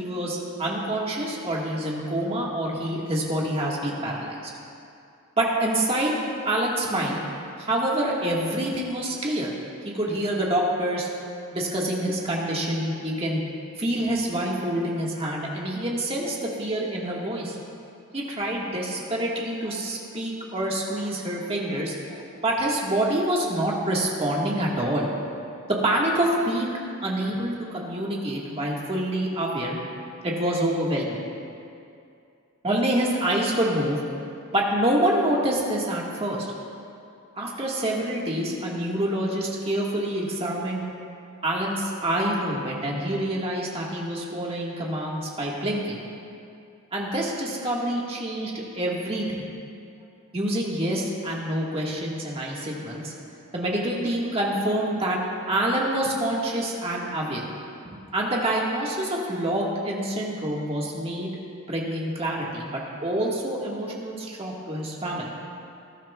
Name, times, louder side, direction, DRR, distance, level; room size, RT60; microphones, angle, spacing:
voice 1, 0.0-4.4 5.4-6.1 6.4-7.2 7.6-9.5 9.8-11.1 11.5-13.4 13.8-17.6 18.1-25.1 25.7-26.7 27.0-29.8 30.2-31.2 32.6-34.0 34.5-36.5 37.4-40.9 41.4-46.0 46.9-49.5 50.3-53.1 53.5-55.2 55.5-57.5 57.9-61.3 61.7-65.3, right 1 dB, 25° right, -3 dB, 1.7 m, -26 dB
19.5 x 12.0 x 2.4 m, 2.5 s
head